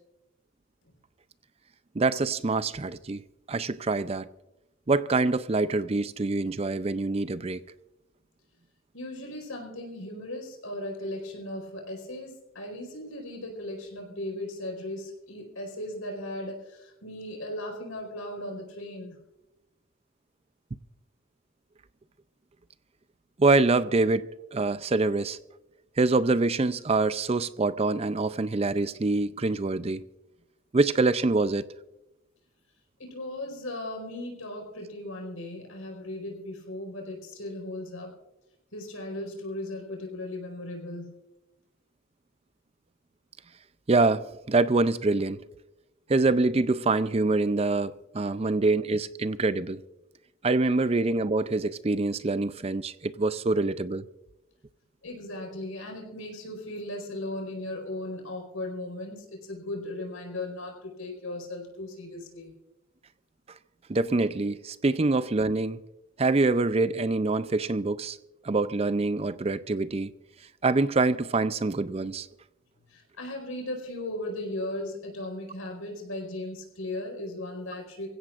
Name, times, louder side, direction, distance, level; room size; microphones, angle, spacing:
voice 1, 1.9-3.2 3.5-4.3 4.9-7.6 23.4-25.4 26.0-30.0 30.7-31.6 43.9-45.4 46.1-49.8 50.4-54.0 63.9-65.8 66.2-68.2 68.4-70.1 70.6-72.3, right 3 dB, 30° right, 0.5 m, -25 dB
voice 2, 8.9-19.2 33.0-38.1 38.7-41.1 55.0-62.5 72.9-78.1, left 1 dB, 90° left, 4.6 m, -37 dB
25.0 x 16.0 x 2.5 m
head